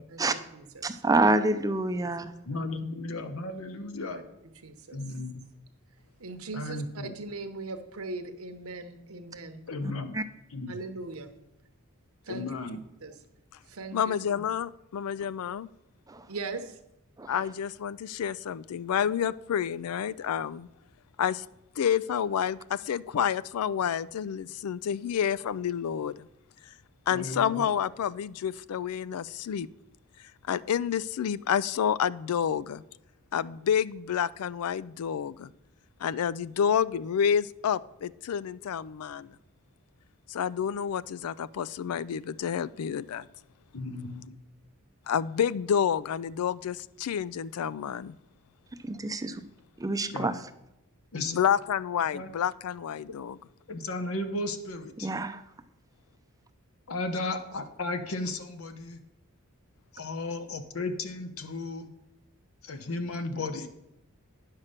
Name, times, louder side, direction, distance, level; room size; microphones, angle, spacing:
voice 1, 0.1-0.9 1.9-2.1 2.5-2.7 4.6-5.0 5.4-5.6 6.2-9.7 10.7-11.3 12.3-12.5 13.0-13.1 13.7-14.2 16.3-16.8, right 3 dB, 70° right, 1.0 m, -40 dB
voice 2, 0.8-2.3 10.1-10.2 16.1-16.2 17.2-17.3 48.8-49.4 49.8-50.3 55.0-55.4, right 2 dB, 15° right, 0.5 m, -27 dB
voice 3, 2.4-4.2 4.9-5.4 6.5-7.2 9.7-10.1 10.5-10.8 12.3-12.8 14.4-14.5 27.1-27.7 43.7-44.3 50.1-50.3 51.1-51.4 52.1-52.3 53.7-55.1 56.9-59.0 59.9-61.9 62.6-63.7, left 2 dB, 65° left, 0.8 m, -35 dB
voice 4, 13.9-15.7 17.3-20.7 21.2-21.4 21.8-26.3 27.1-29.7 30.5-32.8 33.3-35.5 36.0-39.4 40.3-43.3 45.1-48.2 51.3-53.4, left 8 dB, 85° left, 0.4 m, -29 dB
9.7 x 5.8 x 6.6 m
head